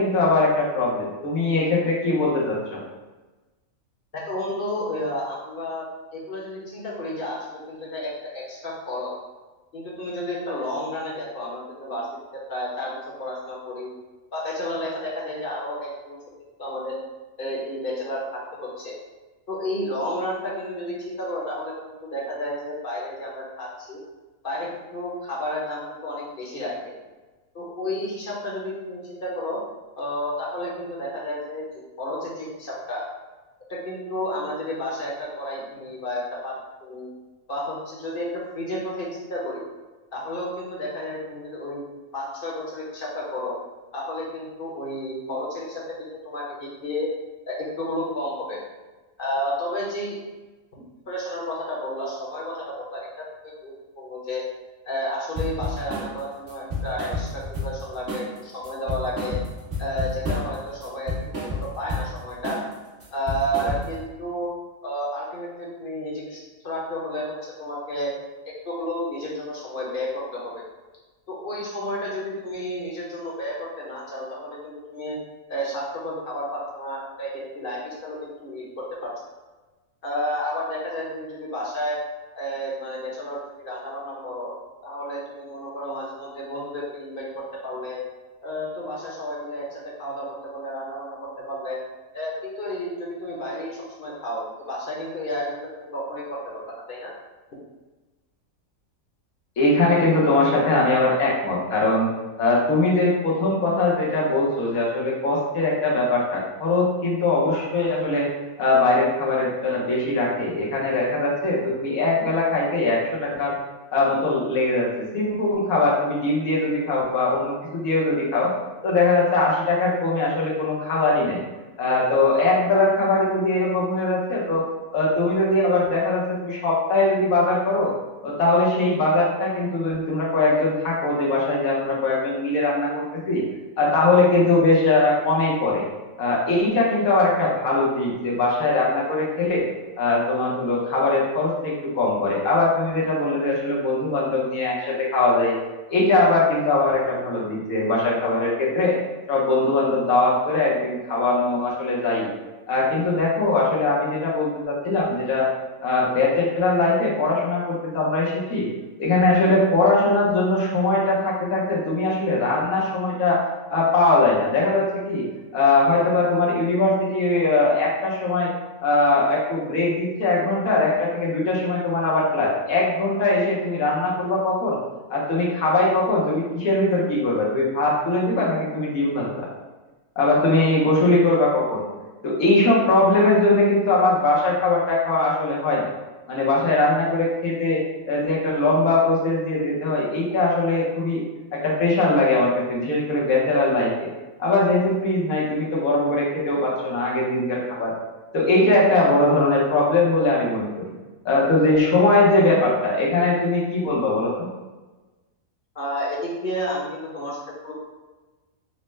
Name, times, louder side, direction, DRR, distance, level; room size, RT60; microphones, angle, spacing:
voice 1, 0.0-2.8 99.6-102.1 102.4-108.3 108.6-113.5 113.9-118.5 118.8-121.4 121.8-124.6 124.9-127.9 128.2-133.4 133.8-135.8 136.2-139.6 140.0-145.5 145.9-149.0 149.3-152.3 152.7-155.5 155.8-158.7 159.0-163.4 163.7-165.2 165.5-168.5 168.8-174.8 175.1-179.5 180.2-181.9 182.2-185.9 186.3-191.2 191.5-194.1 194.4-197.9 198.3-200.8 201.2-204.5, left 2 dB, 90° left, -4 dB, 1.3 m, -21 dB
voice 2, 4.1-5.9 6.1-9.1 9.7-12.1 12.5-13.9 14.3-16.2 16.6-17.0 17.4-18.9 19.5-24.0 24.4-26.9 27.5-29.6 30.0-31.6 32.0-33.0 33.7-37.1 37.5-39.6 40.1-41.8 42.1-43.5 43.9-47.1 47.5-48.6 49.2-50.2 51.1-54.4 54.9-59.4 59.8-61.1 61.6-62.6 63.1-64.5 64.8-68.1 68.4-70.6 71.3-75.2 75.5-79.1 80.0-82.0 82.4-84.5 84.8-88.0 88.4-91.2 91.5-91.8 92.1-97.1 205.7-207.7, left 1 dB, 45° left, -4 dB, 0.9 m, -31 dB
sound 1, 55.3-56.1 56.5-57.8 58.1-58.4 58.6-60.6 60.8-62.1 62.4-62.7 63.0-64.0, left 1 dB, 50° right, 1.5 m, -29 dB
4.2 x 2.1 x 3.1 m, 1.2 s
omnidirectional pair, 1.4 m